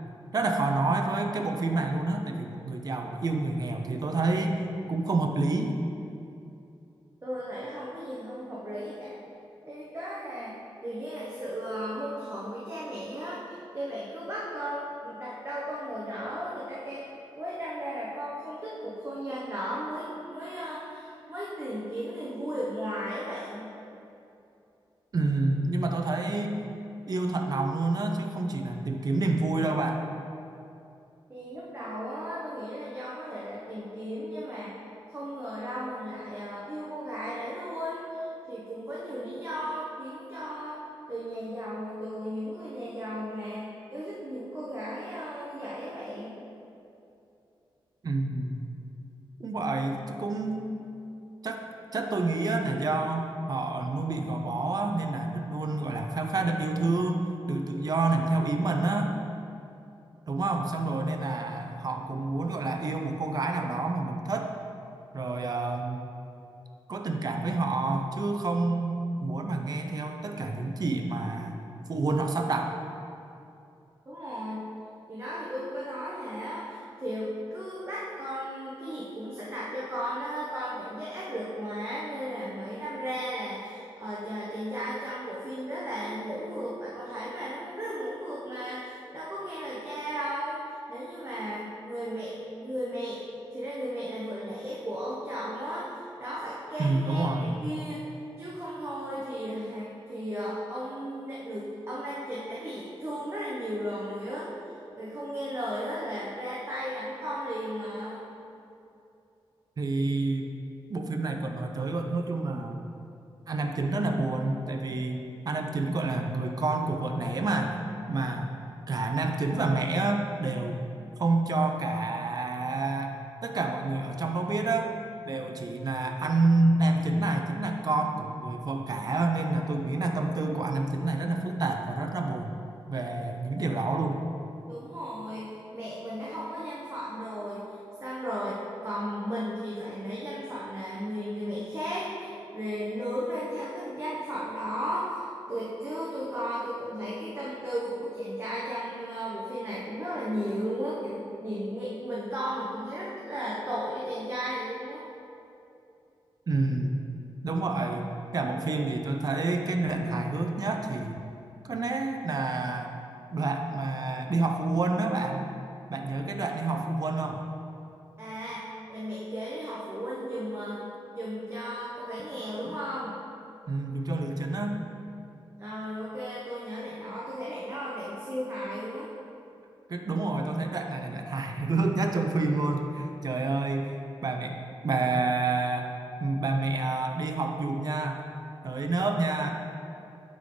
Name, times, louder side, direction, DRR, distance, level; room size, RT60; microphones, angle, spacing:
voice 1, 0.3-4.6 4.9-5.7 25.1-26.6 27.1-30.0 48.0-48.6 49.4-50.7 51.4-51.7 51.9-59.1 60.3-64.5 65.1-66.1 66.9-71.6 71.9-72.7 96.8-97.6 109.8-110.5 110.9-112.8 113.5-117.7 118.1-118.5 118.9-120.8 121.2-123.1 123.4-124.9 125.3-132.5 132.9-134.2 156.5-157.0 157.4-161.2 161.6-162.9 163.3-165.5 165.9-167.4 173.7-174.8 179.9-184.0 184.2-184.6 184.8-185.9 186.2-188.2 188.6-189.5, right 2 dB, 45° right, 4 dB, 0.5 m, -28 dB
voice 2, 7.2-9.2 9.6-10.6 10.8-17.1 17.4-23.7 31.3-34.8 35.1-40.8 41.1-46.4 74.1-74.7 75.1-93.2 93.5-98.0 98.4-104.5 104.9-108.2 134.6-155.0 168.2-170.8 171.1-173.2 175.6-179.1, equal, 25° right, -7 dB, 0.9 m, -35 dB
9.1 x 3.7 x 3.8 m, 2.7 s
wide cardioid pair, 105°, 9 cm